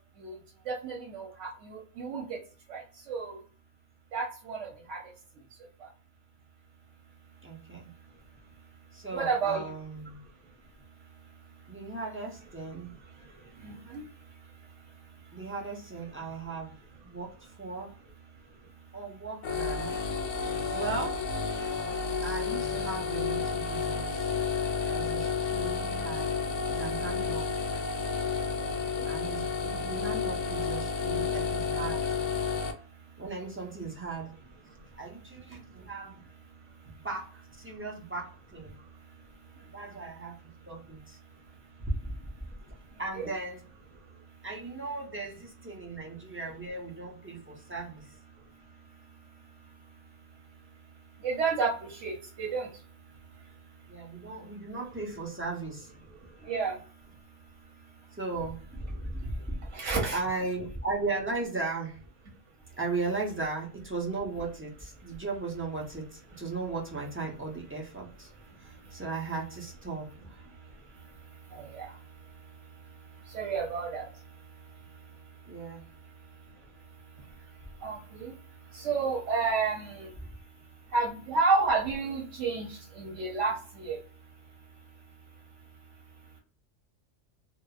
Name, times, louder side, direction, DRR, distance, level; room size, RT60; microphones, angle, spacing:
voice 1, 0.7-2.2 2.7-2.8 3.1-3.4 4.1-5.0 9.1-9.6 13.6-14.0 51.2-51.7 52.0-52.1 52.4-52.7 56.4-56.7 59.7-60.2 71.6-71.9 73.3-74.0 77.8-78.3 78.8-80.1 80.9-84.0, right 4 dB, 85° right, 0 dB, 1.0 m, -30 dB
voice 2, 7.4-7.9 8.9-10.2 11.7-12.9 15.3-16.8 17.0-17.9 18.9-19.9 20.7-21.2 22.2-24.3 24.8-26.3 26.7-27.5 29.1-32.1 33.2-34.3 35.0-36.2 36.8-38.7 39.7-40.4 40.7-41.2 42.0-42.7 43.0-43.6 44.4-48.1 53.9-56.1 58.2-59.7 60.1-62.0 62.7-68.3 68.6-70.4 75.4-75.9, right 3 dB, 15° right, -3 dB, 0.4 m, -37 dB
sound 1, 19.4-32.7, left 5 dB, 90° left, 1.0 m, -31 dB
2.9 x 2.0 x 2.3 m, 0.40 s
omnidirectional pair, 1.2 m